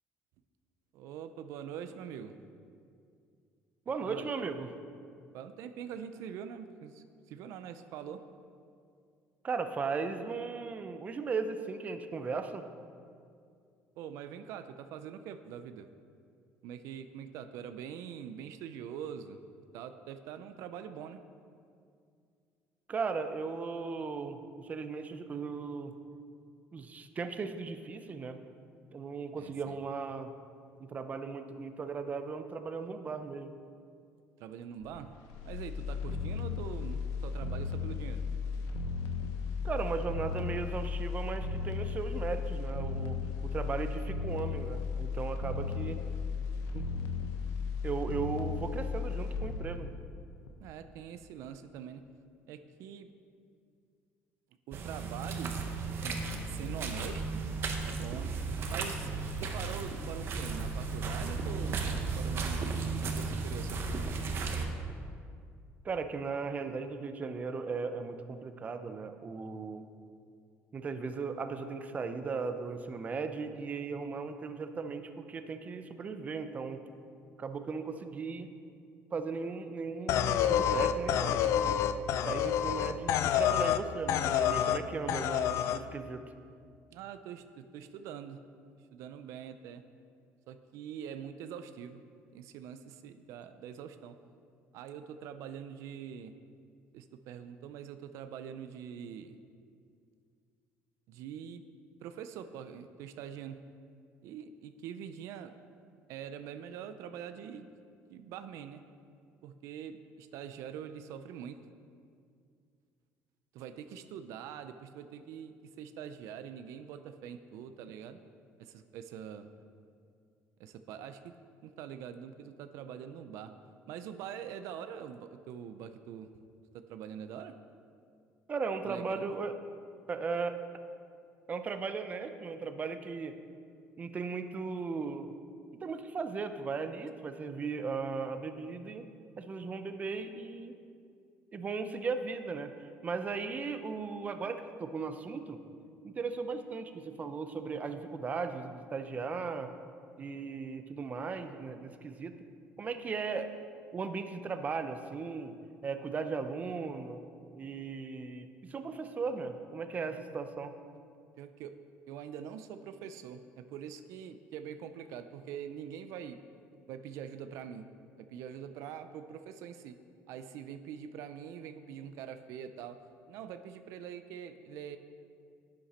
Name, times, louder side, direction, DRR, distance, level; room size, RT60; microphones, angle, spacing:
voice 1, 0.9-2.3 4.0-4.3 5.3-8.2 14.0-15.9 16.6-19.4 19.7-21.2 29.4-29.8 34.4-35.1 35.4-38.2 45.6-45.7 50.6-52.0 52.5-53.1 54.7-55.5 56.0-56.2 56.5-57.4 57.9-58.3 58.7-59.1 59.4-61.8 62.2-63.8 86.9-88.4 88.9-89.8 90.5-92.0 92.3-94.2 94.7-96.3 96.9-99.4 101.1-101.6 102.0-103.6 104.2-105.5 106.1-107.7 108.1-108.8 109.4-111.6 113.5-118.2 118.6-119.5 120.6-121.3 121.6-123.5 123.9-126.3 126.7-127.6 128.8-129.3 161.4-161.8 162.1-166.4 166.9-167.9 168.2-170.0 170.3-173.0 173.3-175.0, right 8 dB, 75° right, 9 dB, 0.5 m, -44 dB
voice 2, 3.9-4.7 9.4-12.6 22.9-25.9 26.7-28.4 28.9-30.3 30.8-33.6 39.6-46.0 46.7-46.9 47.8-49.9 65.8-69.8 70.7-76.8 77.4-78.5 79.1-81.8 82.2-86.2 128.5-129.5 130.1-130.6 131.5-133.3 134.0-135.3 135.7-139.0 139.4-140.8 141.5-145.6 146.0-149.7 150.2-152.3 152.8-153.5 153.9-155.5 155.8-157.2 157.6-160.7, right 4 dB, 30° right, 8 dB, 0.7 m, -37 dB
sound 1, 34.8-50.9 51.3-51.4, left 5 dB, 85° left, 1.0 m, -35 dB
sound 2, 54.7-64.6, right 4 dB, 50° right, 1.2 m, -35 dB
sound 3, 80.1-83.8 84.1-84.8 85.1-85.8, left 10 dB, 65° left, 0.5 m, -28 dB
11.0 x 8.7 x 4.3 m, 2.3 s
cardioid pair, 115°, 5 cm